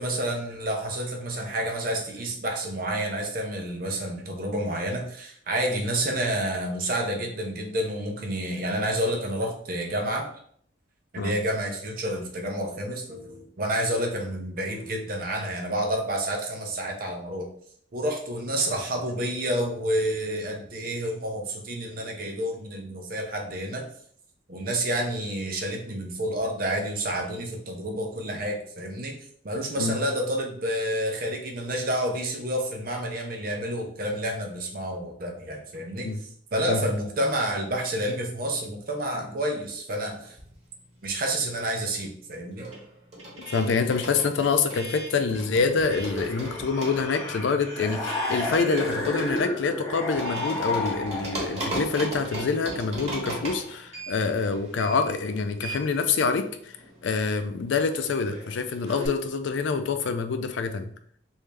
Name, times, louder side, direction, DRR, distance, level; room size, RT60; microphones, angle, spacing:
voice 1, 0.0-10.3 11.1-17.5 17.9-23.8 24.5-29.2 29.4-36.1 36.5-40.4 41.0-42.7, right 1 dB, 50° right, 2 dB, 0.7 m, -29 dB
sound 1, 40.2-41.5 41.8-59.1, right 1 dB, 35° right, 1.2 m, -38 dB
voice 2, 43.5-56.8 57.0-60.9, left 4 dB, 85° left, 8 dB, 0.4 m, -26 dB
sound 2, 45.8-51.6, left 2 dB, 15° left, 0.7 m, -31 dB
3.3 x 2.7 x 3.3 m, 0.63 s
head